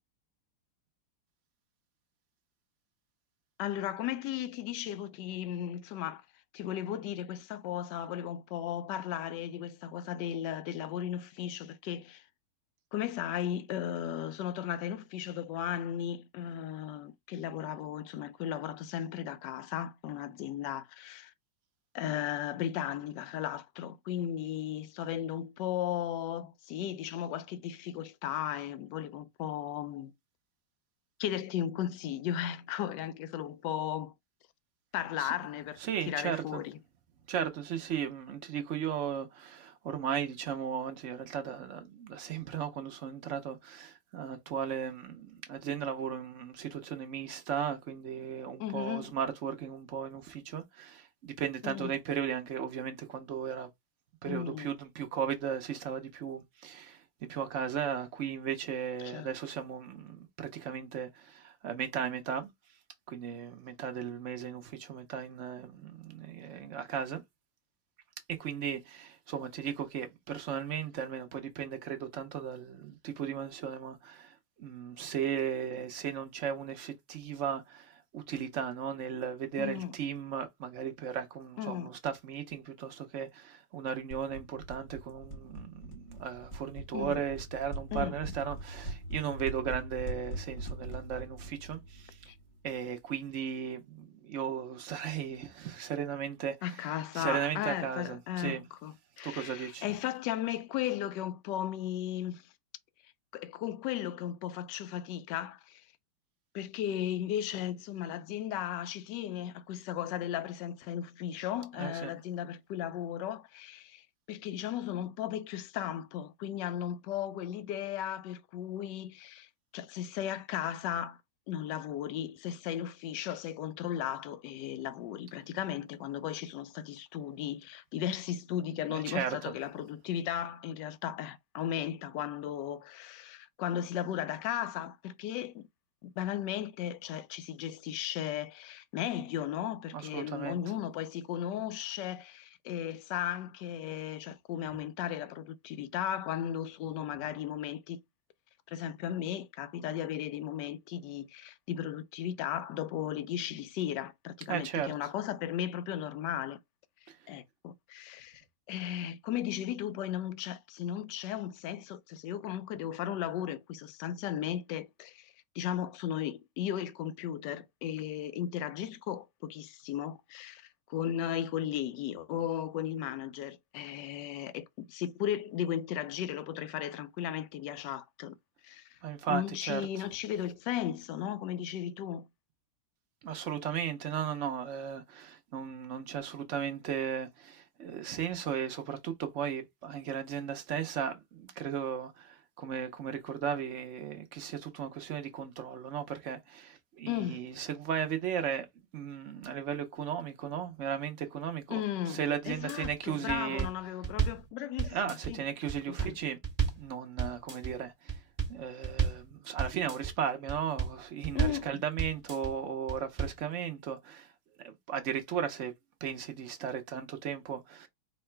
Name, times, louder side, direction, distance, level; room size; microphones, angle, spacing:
voice 1, 3.6-6.2 6.5-12.2 12.9-21.3 21.9-30.1 31.2-34.1 34.9-35.8 36.1-36.8 48.6-49.1 51.6-51.9 54.3-54.7 59.0-59.3 79.6-79.9 81.6-81.9 86.9-87.2 87.9-88.1 92.3-92.4 96.6-102.5 103.3-105.8 106.5-119.5 119.7-121.2 121.5-135.7 136.0-148.0 148.7-156.6 157.3-158.4 158.7-178.3 178.6-179.0 179.3-182.3 197.1-197.5 201.7-205.0 205.3-205.4 206.0-206.2 211.3-211.8, left 11 dB, 75° left, 1.0 m, -36 dB
voice 2, 35.8-36.6 37.3-53.7 54.2-57.0 57.3-62.5 63.1-67.2 68.4-92.3 92.6-96.6 97.1-98.6 99.2-99.9 111.8-112.1 128.9-129.5 139.9-140.6 154.5-154.9 157.1-157.2 179.0-179.8 183.2-198.7 198.9-203.7 204.9-206.4 206.8-208.2 208.5-214.3 214.6-215.7 216.0-217.9, right 8 dB, 70° right, 0.6 m, -36 dB
sound 1, 84.1-92.8, right 1 dB, 40° left, 0.7 m, -41 dB
sound 2, 202.5-202.9 203.3-204.4 204.8-205.3 205.7-206.8 207.2-207.7 208.1-208.5 208.8-209.2 209.6-210.1 210.5-210.9 211.2-211.6 212.0-212.5 212.9-213.4, right 6 dB, 30° right, 1.1 m, -32 dB
4.7 x 2.1 x 4.4 m
omnidirectional pair, 2.3 m